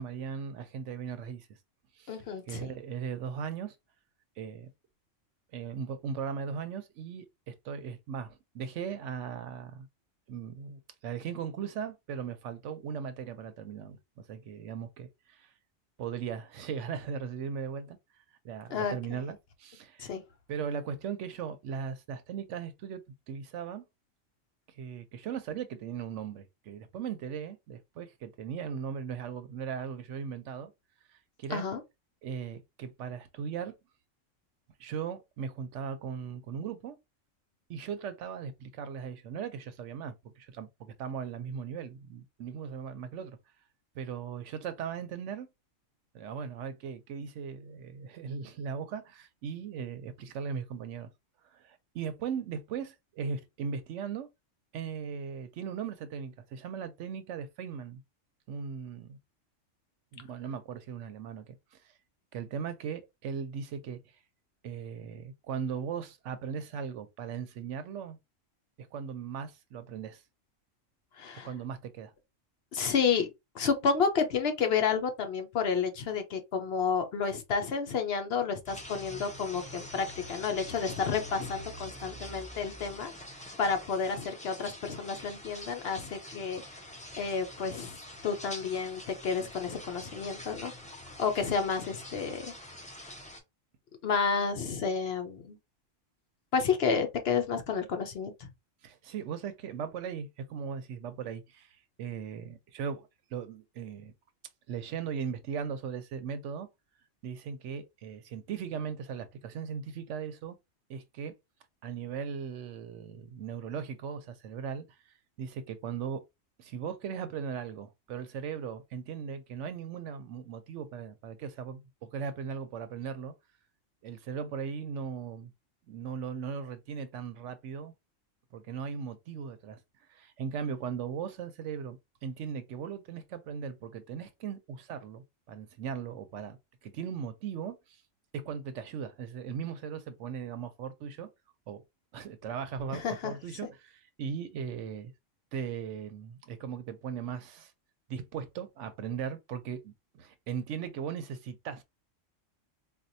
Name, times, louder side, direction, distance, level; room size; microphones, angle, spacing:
voice 1, 0.0-1.5 2.0-2.2 2.5-3.8 4.4-4.7 5.5-9.9 10.3-15.5 16.0-18.0 18.4-20.0 20.5-23.0 23.3-23.8 24.7-30.7 31.1-31.6 32.2-33.7 34.8-37.0 37.7-43.4 43.9-45.5 46.1-51.1 51.5-54.3 54.7-58.0 58.5-59.2 60.1-61.9 62.3-64.0 64.6-68.2 68.9-70.2 71.4-72.1 98.8-104.1 104.7-106.7 107.2-110.6 110.9-111.3 111.8-116.2 116.6-123.3 124.0-125.5 125.9-127.9 128.5-129.8 130.1-138.0 138.3-141.3 141.7-141.8 142.1-145.1 145.5-147.7 148.1-151.8, right 7 dB, 70° right, 0.9 m, -38 dB
voice 2, 2.1-2.7 18.7-19.2 20.0-20.2 31.5-31.8 71.2-71.5 72.7-73.3 73.5-83.1 83.6-86.8 87.2-88.0 88.2-90.7 91.2-92.5 94.0-95.6 96.5-98.5 142.9-143.3, left 5 dB, 60° left, 0.8 m, -30 dB
sound 1, 78.7-93.4, left 1 dB, 10° left, 0.4 m, -45 dB
4.2 x 2.3 x 2.6 m
omnidirectional pair, 1.3 m